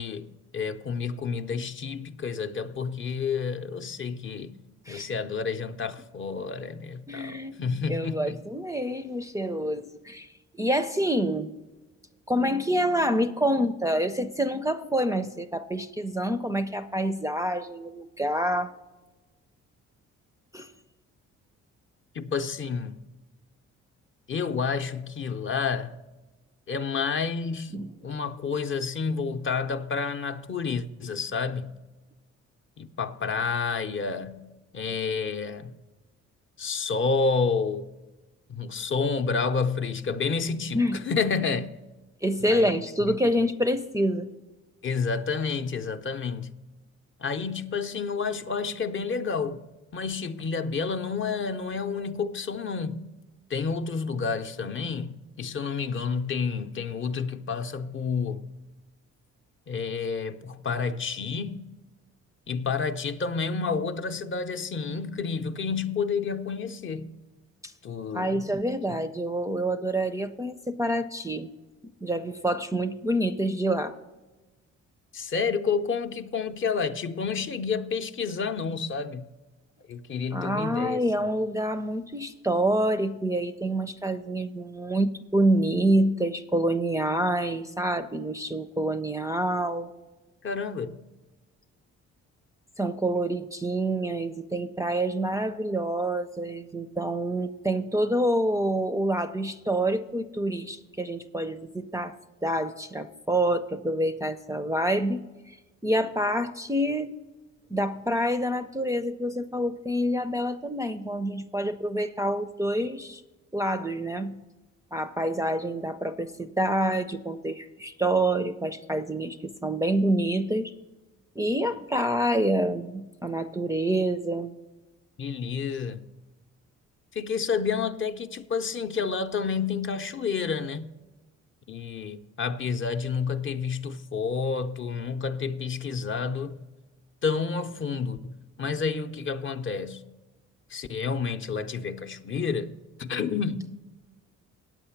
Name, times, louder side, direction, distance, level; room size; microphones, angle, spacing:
voice 1, 0.0-4.6 4.9-8.4 22.1-23.0 24.3-26.0 26.7-27.7 28.0-31.7 32.8-34.5 34.7-35.7 36.6-37.9 38.5-41.8 42.5-42.7 43.1-43.5 44.8-46.6 47.2-49.6 49.9-53.0 53.5-58.5 59.7-61.7 62.5-67.1 67.8-68.4 68.9-69.0 75.1-79.3 79.9-81.0 90.4-91.0 125.2-126.1 127.1-130.9 131.7-136.6 137.2-140.0 140.7-143.7, left 5 dB, 40° left, 0.6 m, -30 dB
voice 2, 7.1-7.6 7.9-10.3 10.6-11.5 12.3-18.7 20.5-20.7 27.7-27.9 40.7-41.0 42.2-44.3 68.1-71.5 72.0-73.9 80.3-89.9 92.8-102.1 102.4-105.3 105.8-107.2 107.7-113.2 113.5-114.4 114.9-120.7 121.4-124.6, right 1 dB, 10° right, 0.4 m, -27 dB
9.0 x 8.1 x 5.7 m
cardioid pair, 90°, 30 cm